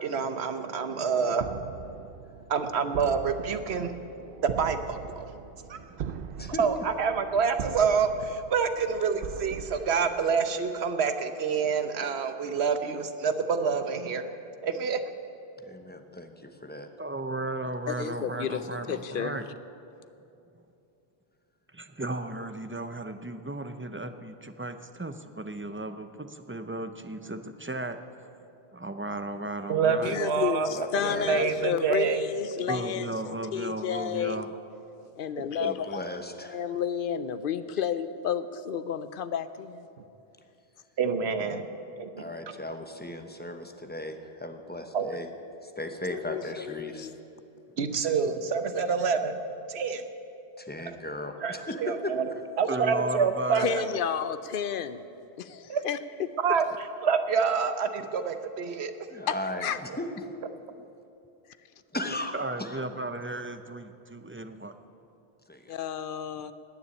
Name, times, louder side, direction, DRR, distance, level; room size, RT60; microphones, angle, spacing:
voice 1, 0.0-1.5 2.5-4.0 4.4-5.3 5.7-5.8 6.6-14.3 14.6-15.0 29.7-30.7 31.0-32.2 41.0-41.6 42.0-42.2 44.9-45.1 47.8-49.3 49.7-50.0 51.4-51.5 51.8-52.2 52.6-53.8 55.7-55.8 56.4-56.6 57.0-58.9, right 6 dB, 85° right, 9 dB, 1.2 m, -27 dB
sound 1, 1.4-10.9, right 8 dB, 65° right, 0.7 m, -41 dB
voice 2, 15.6-16.9 30.7-31.7 35.6-36.6 41.5-41.6 42.2-45.3 45.6-47.1 50.6-52.4 58.0-58.1 59.1-60.4 60.8-60.9 61.9-62.8 65.5-65.7, left 1 dB, 10° left, 5 dB, 0.9 m, -37 dB
voice 3, 17.0-19.5 21.7-28.0 28.7-30.2 32.7-34.5 52.7-54.0 62.3-64.7, right 2 dB, 15° right, 8 dB, 0.4 m, -35 dB
voice 4, 17.9-19.4 30.0-34.4 35.2-36.0 36.5-39.9 46.1-47.1 53.6-55.0 55.4-56.3 59.3-59.4 59.6-59.8 65.7-66.5, left 8 dB, 60° left, 13 dB, 0.8 m, -31 dB
19.0 x 7.0 x 8.8 m, 2.7 s
omnidirectional pair, 1.1 m